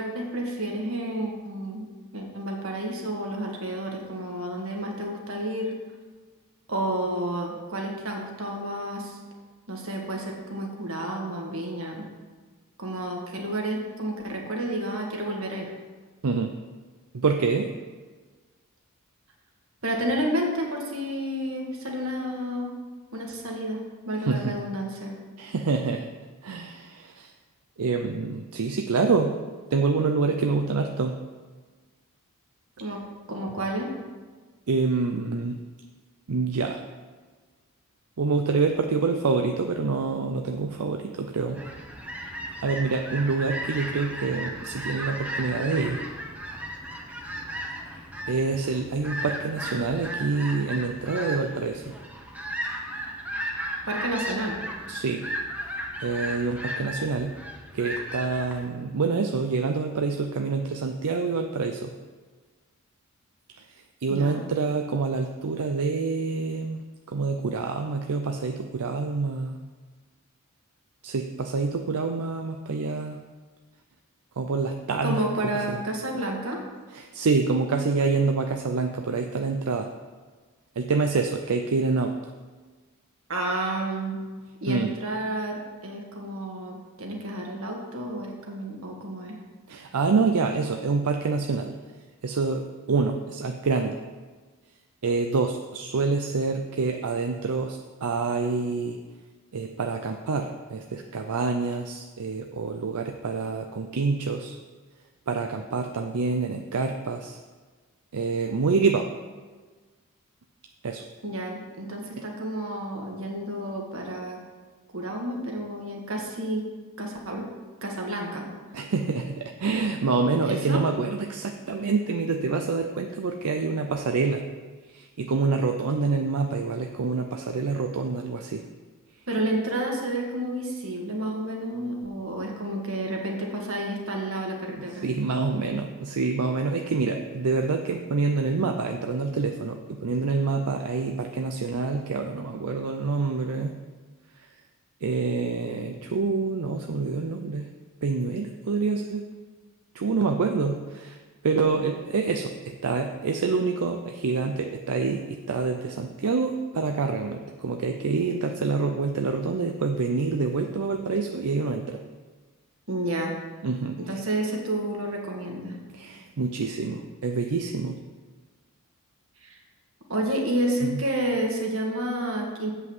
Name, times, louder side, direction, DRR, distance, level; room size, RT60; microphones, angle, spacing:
voice 1, 0.0-1.8 2.1-5.7 6.7-9.2 9.7-12.1 12.8-15.7 19.8-22.7 23.1-25.1 32.8-33.0 33.3-33.9 53.9-54.6 64.1-64.4 75.0-76.6 83.3-84.2 84.6-89.4 111.2-114.4 114.9-116.7 117.0-117.5 117.8-118.5 120.4-120.8 129.3-135.1 162.9-163.4 164.0-165.8 169.4-169.6 170.1-172.7, right 1 dB, 65° right, 0 dB, 1.8 m, -30 dB
voice 2, 17.1-17.7 24.2-24.6 25.4-26.1 26.4-27.3 27.8-29.4 29.7-31.2 34.7-35.6 36.3-36.8 38.2-41.6 42.6-46.0 48.3-51.9 54.9-55.2 56.0-57.3 57.7-61.9 64.0-66.8 67.1-69.6 71.0-73.2 74.4-75.2 75.7-75.8 76.9-79.9 80.8-82.2 84.7-84.9 89.7-91.8 92.2-94.0 95.0-99.0 99.5-104.6 105.3-107.4 108.1-109.1 110.8-111.0 118.7-124.4 124.9-128.6 135.0-143.7 145.0-147.7 148.0-149.2 149.9-151.2 151.4-162.0 163.6-164.0 165.9-168.0 170.8-171.0, right 4 dB, 85° right, 5 dB, 0.5 m, -26 dB
sound 1, 41.5-58.7, right 1 dB, 5° right, 0.9 m, -35 dB
8.1 x 5.5 x 7.2 m, 1.4 s
head